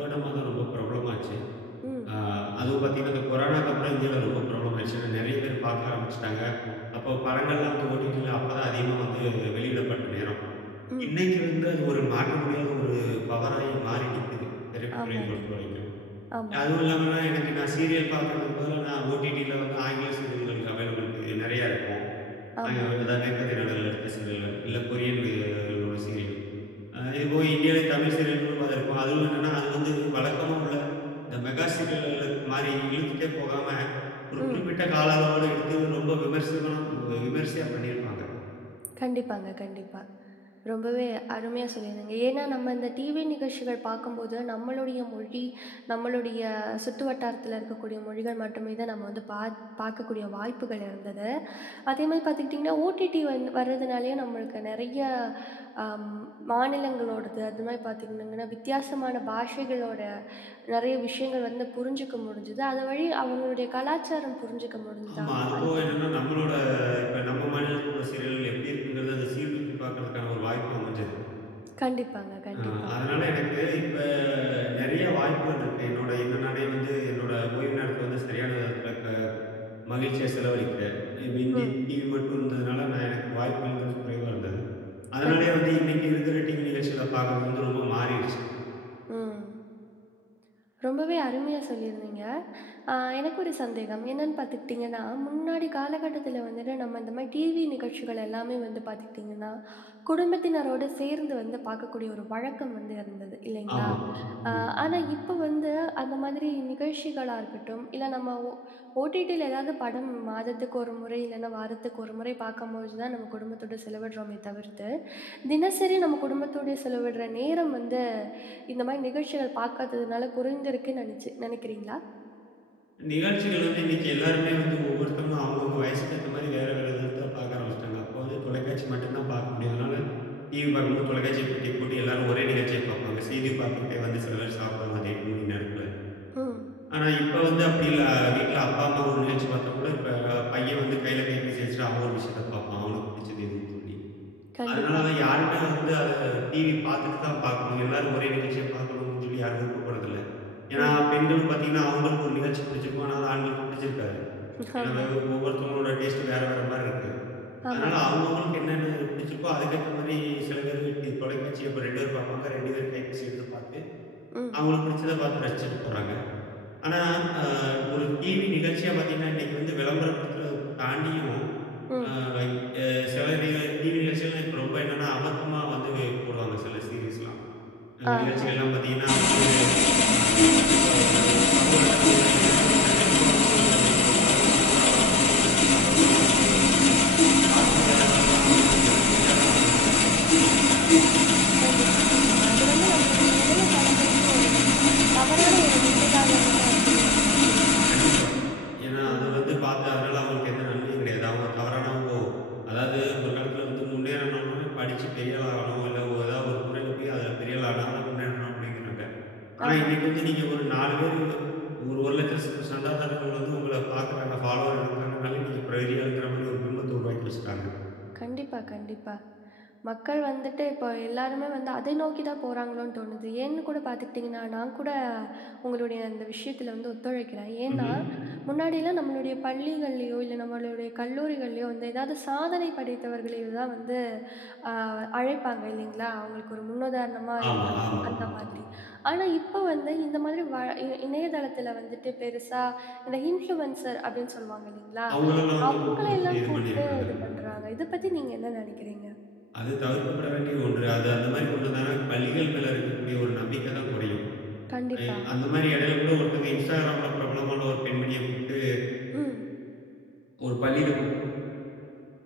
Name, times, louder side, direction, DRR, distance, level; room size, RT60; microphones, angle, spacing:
voice 1, 0.0-1.4 2.1-6.5 6.9-10.4 11.0-14.5 14.7-15.9 16.5-22.0 22.6-26.4 26.9-30.8 31.3-33.9 34.3-38.2 65.1-71.1 72.5-79.3 79.8-84.6 85.1-88.3 103.7-104.0 104.4-104.7 123.0-130.0 130.5-135.9 136.9-143.9 144.7-150.2 150.7-154.2 154.8-157.1 157.7-163.8 164.5-166.2 166.8-171.5 172.0-177.3 178.0-179.7 180.1-186.9 187.5-190.9 197.9-198.3 198.8-202.3 202.7-209.1 209.6-211.4 211.8-217.7 227.7-228.0 237.4-238.1 245.1-245.9 246.3-247.1 249.5-254.2 254.9-258.8 260.4-261.1, left 1 dB, 70° left, -4 dB, 2.6 m, -28 dB
voice 2, 1.8-2.2 10.9-11.2 14.9-15.5 16.3-16.7 22.6-22.9 34.4-34.7 39.0-40.0 40.6-49.5 49.8-65.7 71.8-73.0 81.5-81.7 85.2-85.5 89.1-89.6 90.8-122.0 136.3-136.7 144.5-145.1 150.8-151.0 154.6-155.1 157.6-158.2 164.3-164.6 171.9-172.2 178.0-178.6 187.6-188.2 191.6-197.9 199.1-199.5 209.6-210.0 218.1-219.2 219.5-245.3 245.6-249.2 254.7-255.3 259.1-259.5, right 1 dB, 10° right, 7 dB, 0.5 m, -31 dB
sound 1, 179.1-198.2, left 3 dB, 30° left, 0.7 m, -20 dB
18.0 x 16.0 x 3.0 m, 2.8 s
head